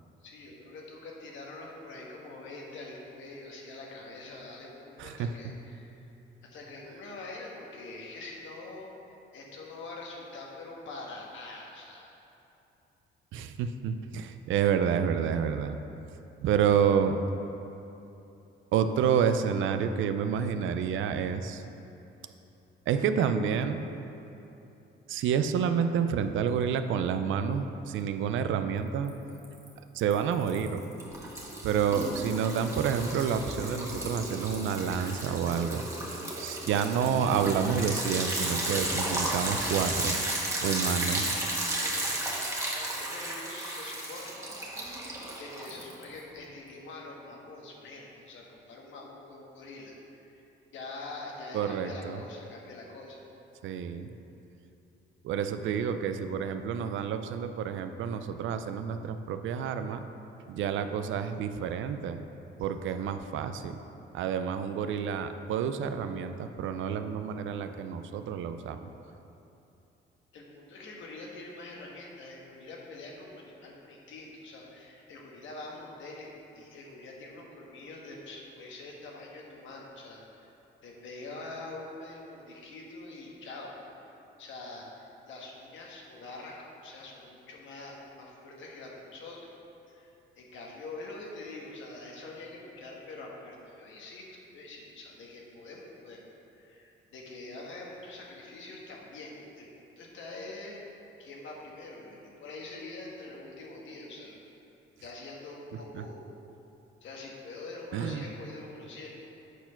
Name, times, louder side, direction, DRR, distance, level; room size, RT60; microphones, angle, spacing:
voice 1, 0.2-6.0 6.4-8.9 9.3-12.1 40.5-50.0 50.3-50.4 50.7-53.2 70.3-80.5 80.8-89.6 89.9-90.1 90.4-96.2 96.5-99.7 100.0-100.8 101.2-104.4 105.0-106.2 107.0-109.1, left 2 dB, 75° left, -2 dB, 1.5 m, -45 dB
voice 2, 5.0-5.3 13.3-15.8 16.4-17.2 18.7-21.6 22.9-23.8 25.1-29.2 29.9-30.8 31.6-35.8 36.4-40.2 40.6-41.2 51.5-52.2 53.6-54.1 55.2-60.0 60.5-62.2 62.6-63.8 64.1-68.9 106.0-106.1 107.9-108.2, right 7 dB, 80° right, 9 dB, 0.5 m, -29 dB
Liquid, 29.1-29.7 30.0-46.2, right 1 dB, 15° right, 1.5 m, -33 dB
8.1 x 4.5 x 5.8 m, 2.9 s
cardioid pair, 90°, 20 cm